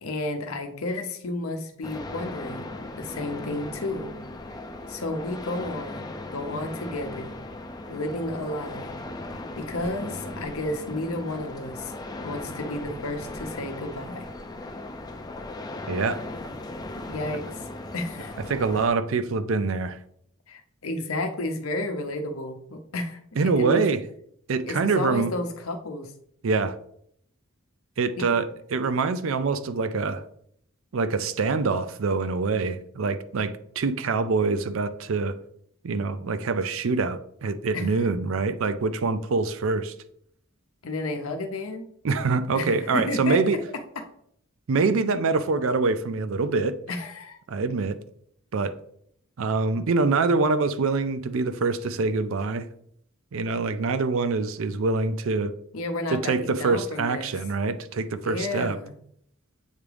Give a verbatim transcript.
And I guess you must be wondering the same thing too. So we go on, go on together, living alive. Because I guess neither one of us wants to be the first to say goodbye. Yeah. Yikes. I think a lot of people have been there. Exactly, it's very relatable. In a And it's, way, it it's, kind it's of always rem those couples. yeah, it It, uh it reminds me almost of like a like a standoff though in a way. Like like two cowboys about to, you know, like have a shootout at, at noon, right? Like which one pulls first? and then they hug at the end. Okay, all right. So maybe maybe that metaphor got away from me a little bit, I admit, but um, you know, neither one of us willing to be the first to say goodbye. You know, like neither one is is willing to Yeah, we're to not take the backing down first from action, this. right? To take the first Yeah. step.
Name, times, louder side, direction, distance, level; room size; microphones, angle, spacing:
voice 1, 0.0-4.1 4.9-7.4 7.9-8.9 9.6-11.9 12.2-14.3 17.0-17.7 17.9-18.4 20.5-23.8 24.7-26.1 28.2-28.4 37.7-37.9 40.8-41.9 42.6-43.4 46.9-47.4 55.7-57.3 58.2-58.9, left 2 dB, 80° left, 0.8 m, -32 dB
sound 1, 1.8-18.9, left 2 dB, 20° left, 0.4 m, -37 dB
voice 2, 15.9-16.2 18.5-20.0 23.4-24.0 24.5-25.3 26.4-26.8 28.0-30.2 30.9-35.3 35.8-39.9 42.0-43.6 44.7-46.7 47.5-48.0 48.5-48.8 49.4-52.7 53.3-55.5 56.1-58.8, right 4 dB, 70° right, 0.5 m, -25 dB
8.2 x 3.5 x 3.4 m
head